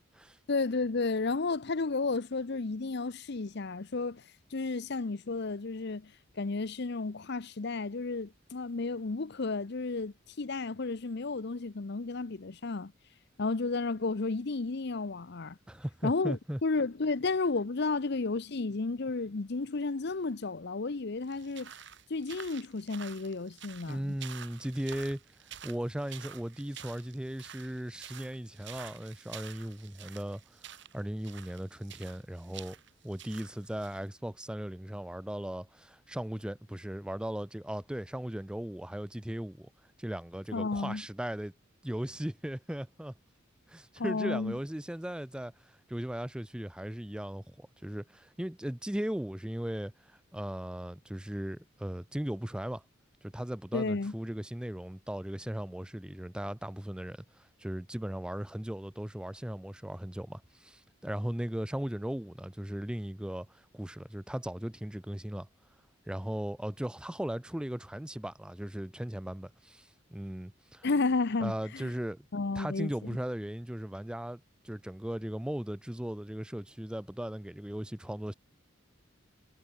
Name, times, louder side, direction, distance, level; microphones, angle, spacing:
voice 1, 0.5-4.2 4.5-12.9 13.4-15.6 16.0-21.7 22.1-24.1 40.5-41.0 44.0-44.6 53.7-54.1 70.8-71.9 72.3-73.2, left 3 dB, 55° left, 0.7 m, -32 dB
voice 2, 15.7-16.6 23.9-25.2 25.6-32.8 33.0-39.7 40.0-41.5 41.8-43.1 43.7-52.8 53.2-65.5 66.1-70.9 71.4-72.3 72.6-78.3, equal, 5° right, 0.4 m, -37 dB
sound 1, 21.2-34.0, right 9 dB, 60° right, 2.7 m, -49 dB
head